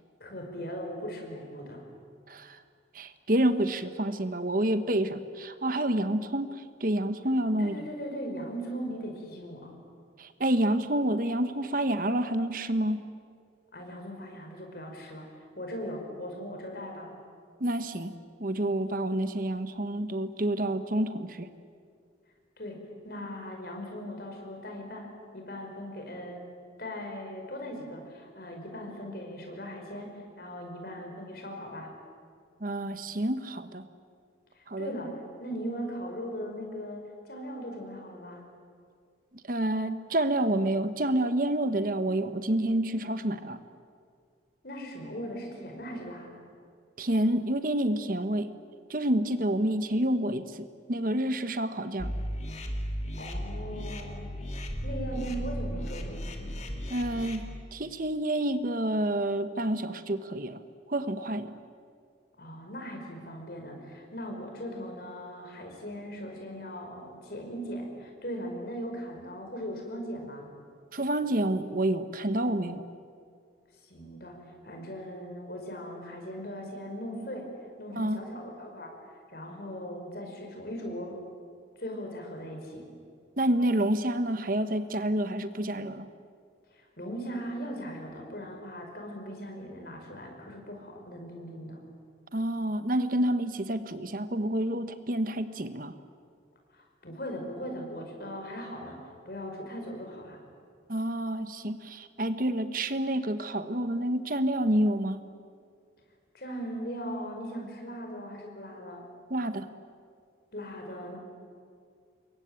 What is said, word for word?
可别了，我不吃蘑菇的。别人会吃，放心吧，我会备上。哦，还有洋葱，对，洋葱要弄哎，对一点。对对对，洋葱你得提醒我。哎，洋葱，我的洋葱发芽了，还能吃吗？啊，洋葱发芽那就不要吃了。我这有，我从我这带吧。那行，我就把我那些洋葱都丢到中桶去。对，那洋葱我到时候带一半，一半分给呃带多带几个，呃一半分给手抓海鲜，然后一半分给烧烤吧。嗯、行，好的，好的。对了，那你用来烤肉的那个酱料都准备好了吗？呃，蘸料我没有，酱料腌肉的料我有，我今天去超市买了，那是什么味儿的？是甜的还是辣的？甜，有一点点甜味。就是你记得我们以前用过一次那个日式烧烤酱，哦，那个要腌多久能够呢？嗯、提前腌一个半个小时就可以了，会很快的。哦，那还挺方便的。那我这头呢，海鲜首先要剪一剪。对了，你那有砍刀或者有厨房剪吗？厨房剪我有，砍刀我没有。行的，反正我想海鲜都要先弄碎，弄成小小嗯，的块块儿，然后再去煮一煮，最后再合在一起。那你那龙虾呢？还要再加热还是不加热了？龙虾要加热的，不然的话刚从冰箱里面拿出来，不是不好，冷冰冰的。哦，那就跟他们一起再煮一下，会不会肉太变太紧了？不会的，不会的，我觉得还好呢，不要煮太久就好啦。哦，行。哎，对了，吃那个烤肉的那个蘸料你有吗？蘸料，你想吃辣的还是不辣的？辣的。辣的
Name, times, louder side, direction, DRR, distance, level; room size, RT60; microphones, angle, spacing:
voice 1, 0.2-1.8 7.6-9.7 13.7-17.1 22.6-26.5 26.8-31.9 34.5-38.5 44.6-46.4 53.2-54.3 54.8-56.3 62.4-70.5 73.8-77.5 77.8-81.2 81.8-82.9 86.7-91.8 96.7-100.4 106.3-109.1 110.5-111.2, equal, 55° left, 3 dB, 5.3 m, -39 dB
voice 2, 2.3-2.6 2.9-7.8 10.2-13.0 17.6-18.1 18.4-21.5 32.6-33.9 34.7-34.9 39.5-43.6 47.0-48.5 48.9-52.1 56.9-60.6 60.9-61.5 70.9-72.8 78.0-78.2 83.4-86.1 92.3-95.9 100.9-105.2 109.3-109.7, right 1 dB, 45° right, 10 dB, 1.1 m, -28 dB
sound 1, 52.0-57.4, equal, 35° left, 2.6 m, -35 dB
27.5 x 23.0 x 8.9 m, 2.2 s
head